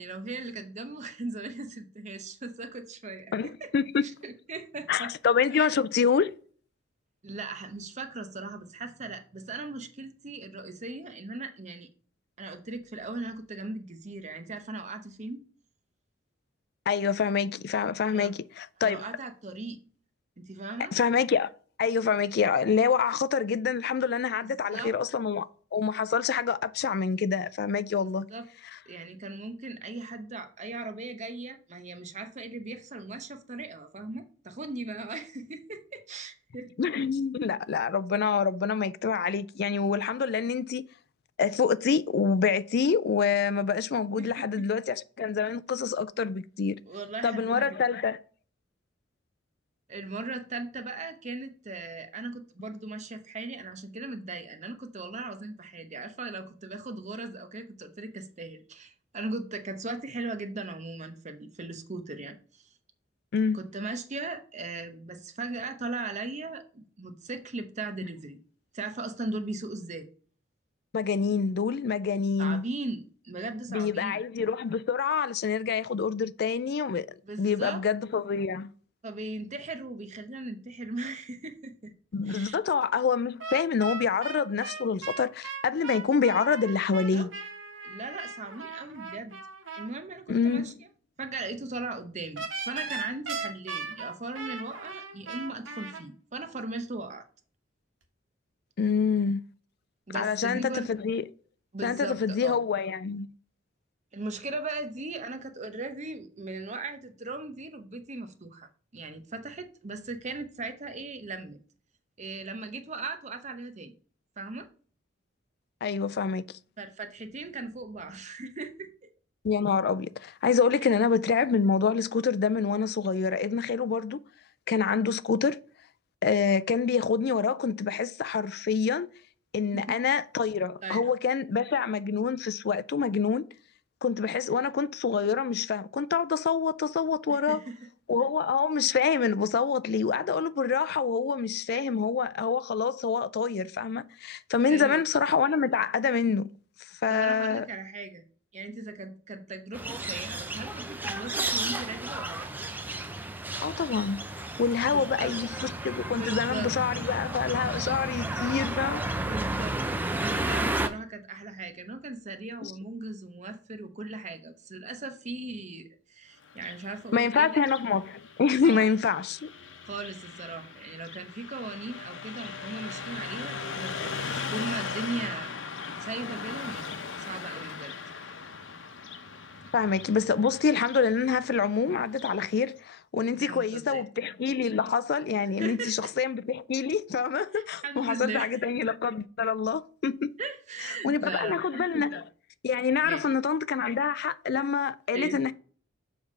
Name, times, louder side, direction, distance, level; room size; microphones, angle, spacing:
voice 1, 0.0-3.7 4.0-5.1 5.5-5.8 7.2-11.9 12.4-15.4 18.1-18.3 18.8-19.8 20.4-20.9 24.4-24.9 28.0-28.4 28.9-37.0 44.2-44.3 46.9-47.8 49.9-62.7 63.5-68.4 68.7-70.1 72.4-74.2 77.2-77.8 79.0-81.9 82.3-82.6 87.1-87.3 87.8-89.4 89.8-90.7 91.2-97.3 100.1-100.9 101.7-102.6 104.1-111.6 112.2-113.9 114.4-114.7 116.8-119.1 129.7-129.8 130.8-131.1 137.3-137.8 141.7-141.8 144.7-145.0 147.1-148.2 148.5-152.7 154.9-155.3 156.1-156.7 159.3-159.8 160.2-167.6 168.6-168.9 169.8-175.5 176.0-176.9 177.2-177.9 183.3-184.0 185.6-185.9 187.5-188.6 190.4-192.2 193.0-193.2 195.1-195.4, right 3 dB, 40° right, 0.8 m, -38 dB
voice 2, 3.3-4.0 4.9-6.3 16.9-19.0 20.9-21.5 21.8-28.3 36.8-40.9 41.4-46.8 47.2-48.2 63.3-63.6 70.9-72.7 73.7-77.1 77.4-78.7 82.1-87.3 90.3-90.7 98.8-99.4 100.1-101.2 101.8-103.3 115.8-116.4 119.4-124.2 124.7-125.6 126.2-129.1 129.5-133.5 134.0-137.6 138.1-146.5 147.0-147.6 153.6-154.2 154.6-159.2 162.6-162.7 167.1-169.5 179.7-190.3 191.0-192.2 192.6-195.5, left 6 dB, 55° left, 0.4 m, -26 dB
sound 1, 83.4-89.9 92.4-96.0, right 4 dB, 85° right, 1.5 m, -38 dB
sound 2, 149.7-160.9, right 2 dB, 10° right, 0.5 m, -32 dB
Car passing by, 166.5-182.4, left 5 dB, 80° left, 0.8 m, -39 dB
7.0 x 3.4 x 5.4 m
head